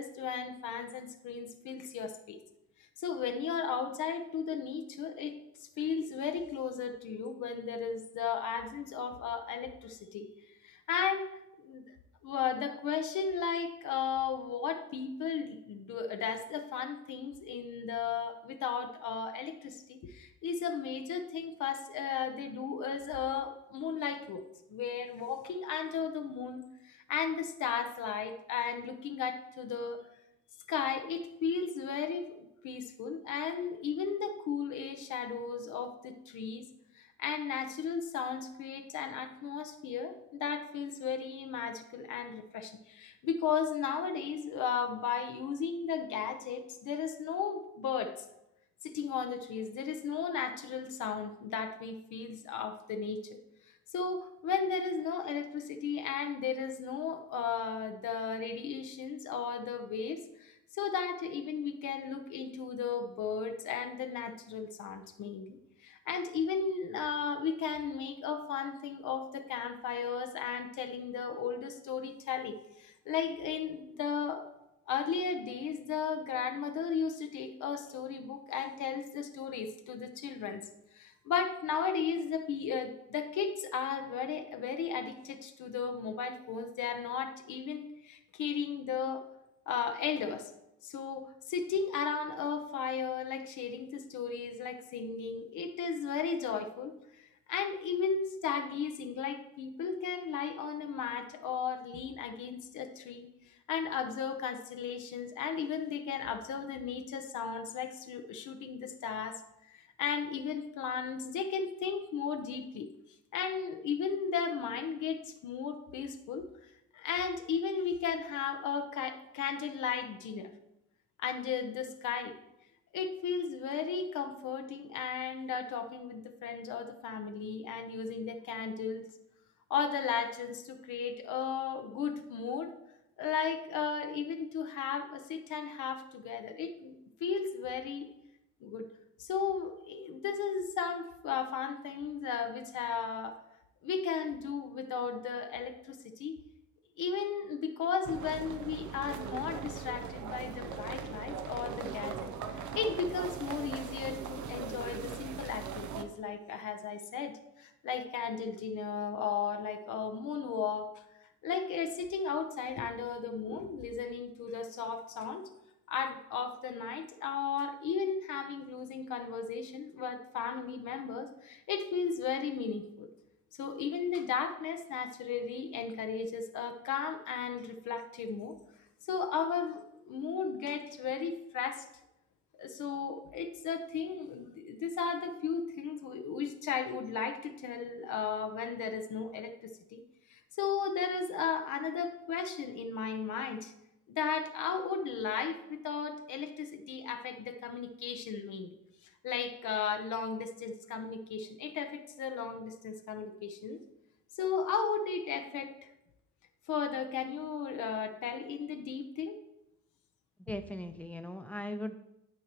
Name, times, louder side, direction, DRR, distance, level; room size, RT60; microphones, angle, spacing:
voice 1, 0.0-2.4 3.0-5.4 5.8-10.3 10.6-11.8 12.2-24.4 24.7-30.0 30.7-36.6 36.9-48.2 48.8-53.4 53.9-74.5 74.9-80.6 80.9-89.2 89.7-90.5 90.8-96.9 97.5-112.9 113.3-120.5 121.2-122.4 122.9-129.1 129.7-132.7 133.2-138.1 138.6-138.9 139.2-143.4 143.8-146.3 147.0-160.9 161.4-165.5 165.9-173.1 173.6-178.5 179.1-181.9 182.5-190.0 190.3-193.7 194.1-198.7 199.0-203.8 204.4-205.9 206.7-209.4, left 7 dB, 75° left, 7 dB, 0.9 m, -35 dB
sound 1, 148.0-156.0, right 7 dB, 70° right, 0.7 m, -40 dB
voice 2, 210.5-211.9, left 1 dB, 5° left, 7 dB, 0.7 m, -39 dB
12.5 x 4.7 x 3.0 m, 0.85 s
cardioid pair, 90°, 30 cm